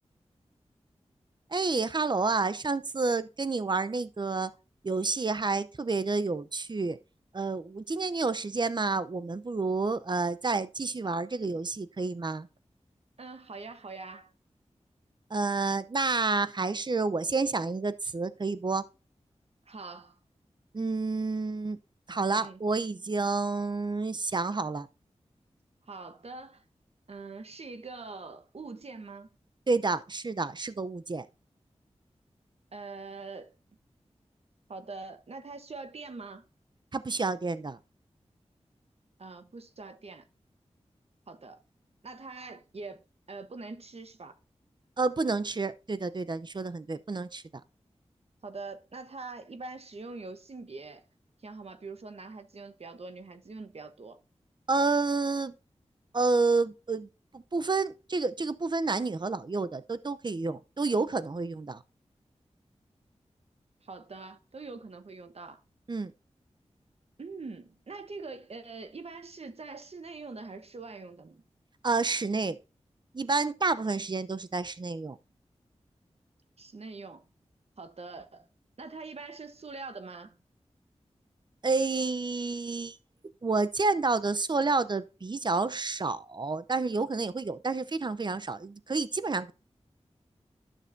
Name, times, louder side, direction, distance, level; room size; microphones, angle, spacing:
voice 1, 1.5-4.5 4.8-7.0 7.3-12.5 15.3-18.8 20.7-21.8 22.1-24.9 29.7-31.3 36.9-37.8 45.0-47.4 54.7-55.5 56.1-57.1 57.3-61.8 65.9-66.1 71.8-72.6 73.1-75.2 81.6-83.0 83.4-89.5, right 3 dB, 40° right, 0.6 m, -29 dB
voice 2, 13.2-14.3 19.7-20.2 22.4-22.6 25.8-26.6 27.1-29.3 32.7-33.5 34.7-36.5 39.2-40.3 41.3-41.6 42.0-43.0 43.3-44.4 48.4-51.0 51.4-54.2 63.8-65.6 67.2-71.4 76.6-77.3 77.8-78.5 78.8-80.4, right 3 dB, 60° right, 1.1 m, -43 dB
12.0 x 6.5 x 2.7 m
cardioid pair, 50°, 12 cm